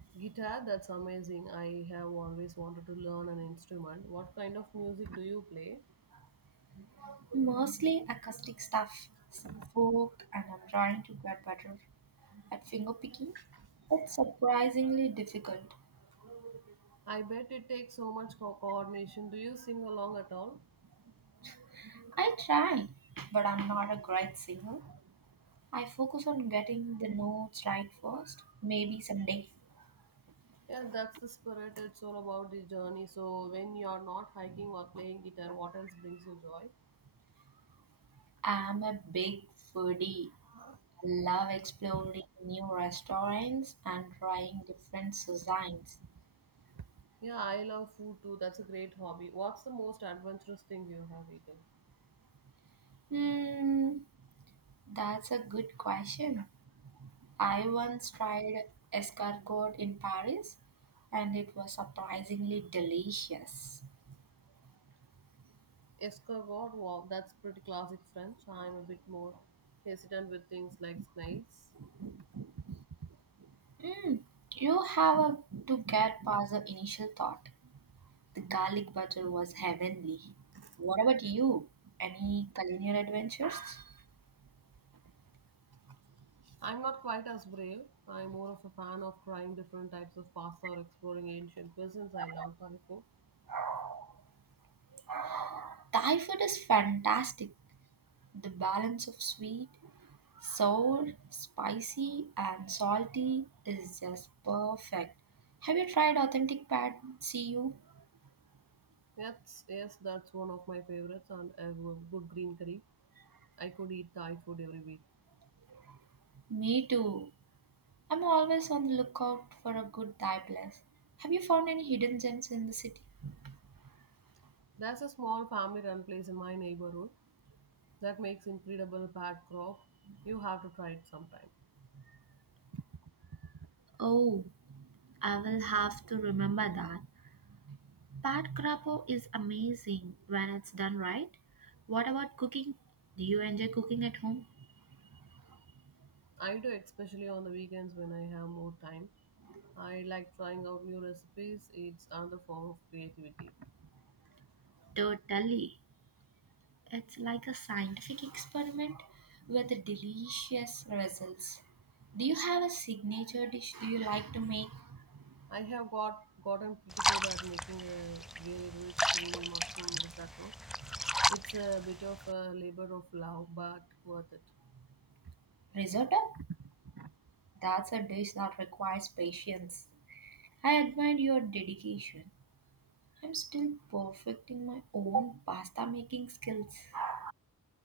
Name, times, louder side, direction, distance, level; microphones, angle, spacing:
voice 1, 0.0-5.8 9.4-9.7 13.3-13.6 17.1-20.7 24.7-25.2 28.2-28.4 30.7-36.7 40.5-40.8 41.9-42.1 46.8-46.9 47.2-51.6 56.4-56.5 66.0-69.5 69.8-71.5 80.6-80.8 86.4-93.0 109.2-112.8 113.6-115.0 124.8-127.2 128.0-129.9 130.2-131.5 132.1-132.2 132.7-132.8 133.4-133.5 146.4-149.1 149.8-153.7 165.5-170.5 171.3-174.4 176.4-176.5 176.9-177.1, right 6 dB, 85° right, 2.3 m, -41 dB
voice 2, 6.8-9.1 9.3-11.8 12.5-13.3 13.9-15.8 16.2-16.6 21.4-25.0 25.7-28.4 28.6-29.5 38.4-39.5 39.7-40.3 41.0-45.8 53.1-54.0 54.9-56.5 57.0-57.1 57.4-60.5 61.1-63.8 71.0-71.1 71.3-71.4 71.8-72.8 73.8-74.2 74.5-77.4 78.3-80.3 80.8-81.7 82.0-83.9 92.2-92.5 93.5-94.1 94.9-97.5 98.3-99.9 100.4-105.1 105.6-107.8 115.7-116.0 116.5-117.3 118.1-120.8 121.2-123.6 131.9-132.0 134.0-134.9 135.2-137.1 137.7-137.8 138.1-141.3 141.9-142.8 143.2-144.5 149.4-149.7 154.9-155.7 156.9-159.1 159.5-161.6 162.1-165.2 170.8-170.9 175.7-176.4 177.6-179.8 180.1-180.4 180.6-182.2 183.2-187.3, right 6 dB, 60° right, 1.3 m, -34 dB
sound 1, 166.9-172.3, equal, ahead, 0.5 m, -35 dB
wide cardioid pair, 65°, 37 cm